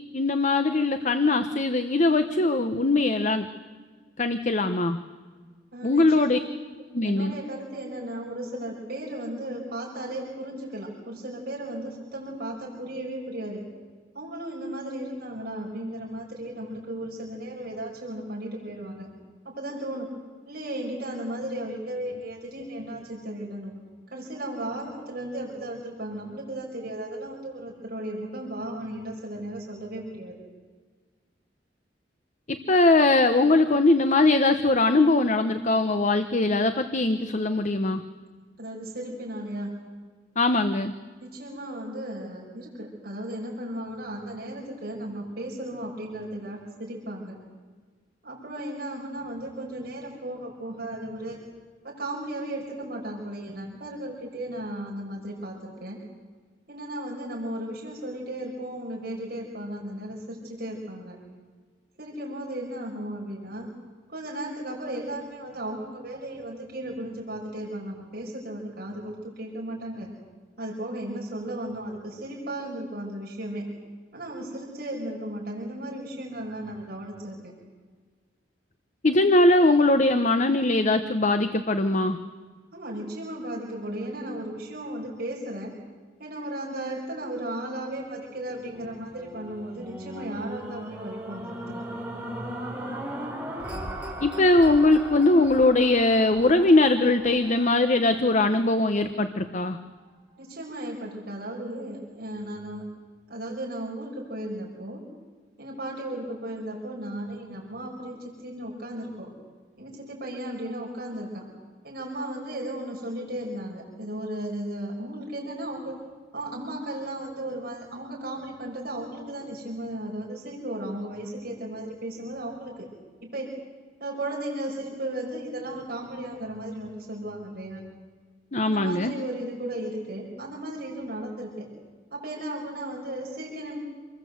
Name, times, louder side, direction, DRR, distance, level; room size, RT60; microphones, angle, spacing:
voice 1, 0.1-3.5 4.2-5.0 5.8-6.4 6.9-7.3 32.5-38.0 40.4-40.9 79.0-82.2 94.2-99.8 128.5-129.1, left 2 dB, 40° left, 9 dB, 1.0 m, -21 dB
voice 2, 5.7-6.5 7.0-13.6 14.1-19.1 19.4-20.1 20.4-23.7 24.1-30.3 38.6-39.7 41.2-47.4 48.2-51.4 51.8-56.0 56.7-61.2 62.0-63.7 64.1-70.1 70.6-73.7 74.1-77.5 82.7-85.7 86.2-91.8 100.4-102.8 103.3-105.0 105.6-109.3 109.8-111.5 111.8-116.0 116.3-122.9 123.2-123.5 124.0-127.8 128.6-131.7 132.1-133.8, right 1 dB, 55° right, -3 dB, 5.9 m, -35 dB
sound 1, 88.6-98.8 99.4-99.5, right 1 dB, 5° right, 5.1 m, -38 dB
27.5 x 20.5 x 8.1 m, 1.5 s
head